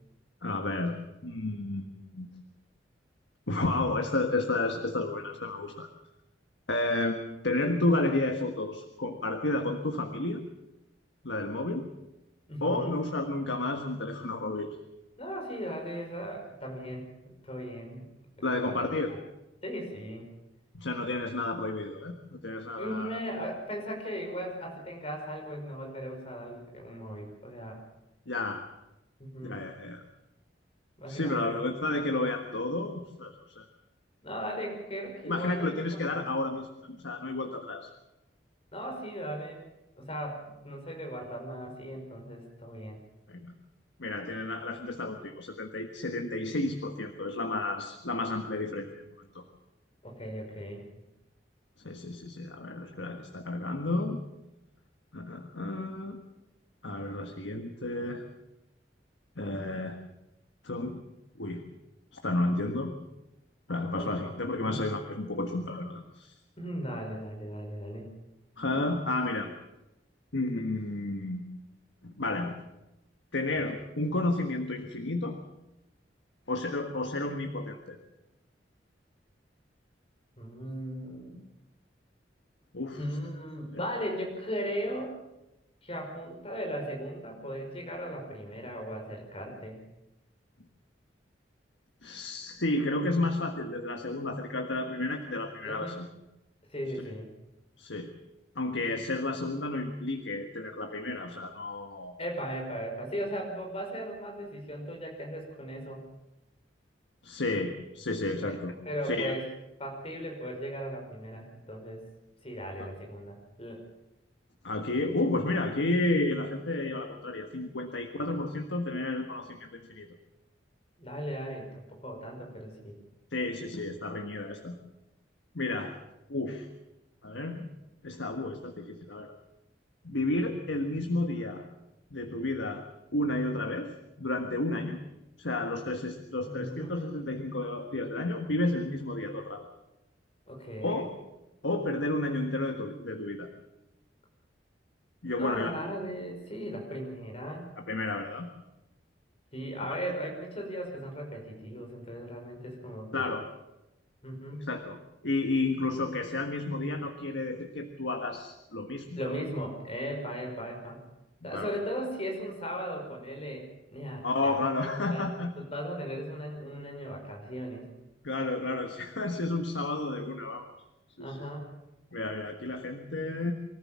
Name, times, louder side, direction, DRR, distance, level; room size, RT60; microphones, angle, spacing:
voice 1, 0.4-1.9 2.1-2.3 3.5-5.9 6.7-10.4 11.2-11.9 12.6-14.8 18.4-19.1 20.7-23.2 28.3-28.6 29.4-30.0 31.1-33.7 35.2-37.9 43.3-43.6 44.0-49.4 51.8-54.2 55.1-56.2 56.8-58.2 59.4-60.0 60.6-61.0 61.4-61.6 62.1-62.9 63.7-66.3 68.6-69.5 70.3-71.4 72.0-72.6 73.3-75.4 76.5-78.0 82.7-83.0 83.7-83.8 92.0-96.1 97.8-98.1 98.5-102.1 107.2-108.7 109.1-109.4 114.6-120.1 123.3-124.8 125.5-125.9 126.3-126.7 127.2-127.7 128.0-129.3 130.0-131.7 132.1-132.8 133.1-135.0 135.4-139.7 140.8-141.1 141.6-143.5 145.2-145.7 147.9-148.5 149.8-150.0 153.1-153.4 154.7-159.2 161.5-161.7 164.2-165.5 168.2-170.7 171.2-171.4 172.1-173.5, left 2 dB, 85° left, 5 dB, 1.6 m, -31 dB
voice 2, 12.5-13.0 15.2-18.1 18.5-18.8 19.6-20.3 22.8-27.8 29.2-29.6 31.0-31.6 34.2-36.4 38.7-39.6 40.0-43.0 50.0-50.8 64.0-64.9 66.6-68.1 80.4-81.4 83.0-85.1 85.8-89.8 95.6-96.0 96.7-97.3 102.2-106.1 108.4-108.6 108.9-109.5 109.8-112.0 112.4-113.8 121.0-123.0 136.4-137.0 140.5-141.0 145.3-147.7 149.5-153.3 154.2-154.7 159.2-161.0 161.4-164.6 165.1-165.3 165.6-167.9 171.2-171.7, equal, 35° left, 2 dB, 5.4 m, -37 dB
24.5 x 14.5 x 7.5 m, 0.93 s
head